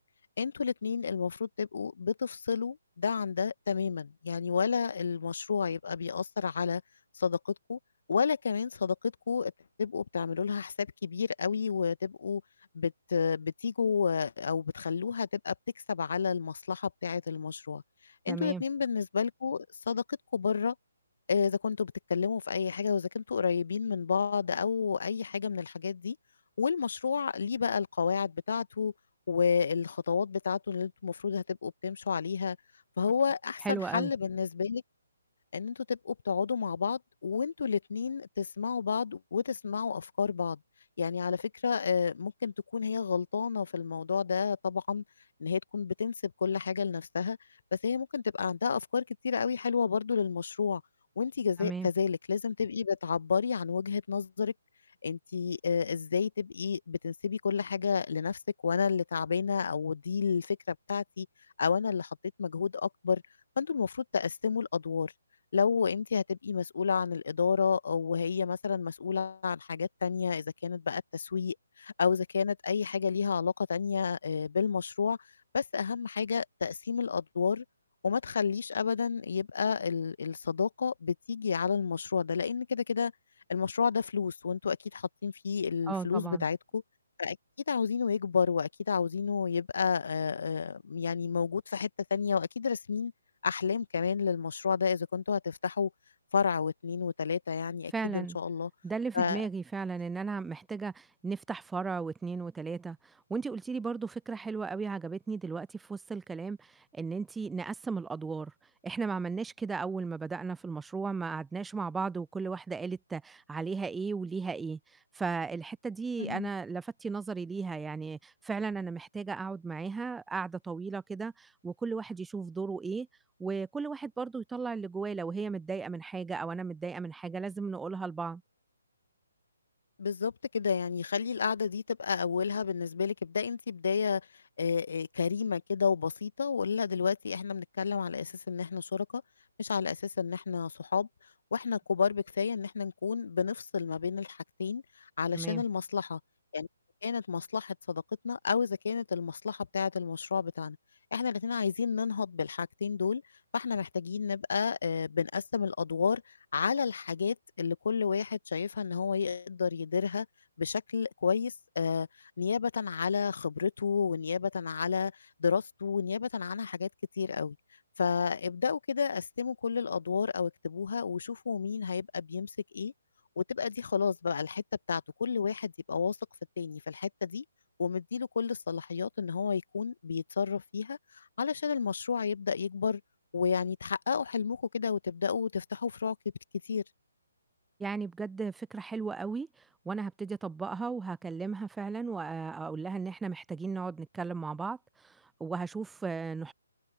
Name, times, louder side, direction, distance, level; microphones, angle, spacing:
voice 1, 0.4-6.8 7.1-7.8 8.1-9.5 9.8-12.4 12.7-15.6 15.9-17.8 18.3-20.8 21.3-26.2 26.6-28.9 29.3-32.6 33.0-34.8 35.5-40.6 41.0-45.0 45.4-47.4 47.8-50.8 51.2-54.5 55.0-61.3 61.6-62.1 62.4-63.2 63.6-65.1 65.5-75.2 75.5-77.6 78.0-83.1 83.5-86.8 87.2-87.4 87.7-93.1 93.4-95.9 96.3-98.7 99.1-99.4 116.2-116.5 130.0-134.2 134.6-139.2 139.6-141.1 141.5-144.8 145.2-146.2 146.5-146.7 147.0-150.8 151.1-153.2 153.5-156.2 156.5-160.3 160.6-162.1 162.4-165.1 165.4-166.9 167.2-167.6 168.0-172.9 173.4-176.2 176.6-177.4 177.8-183.0 183.3-186.2 186.7-186.8, left 6 dB, 50° left, 1.8 m, -30 dB
voice 2, 18.3-18.6 33.6-34.1 51.6-51.9 85.9-86.5 97.9-98.4 98.8-108.5 108.8-123.1 123.4-128.4 145.3-145.6 187.8-196.5, right 4 dB, 5° right, 0.4 m, -36 dB
figure-of-eight pair, 140°, 0 cm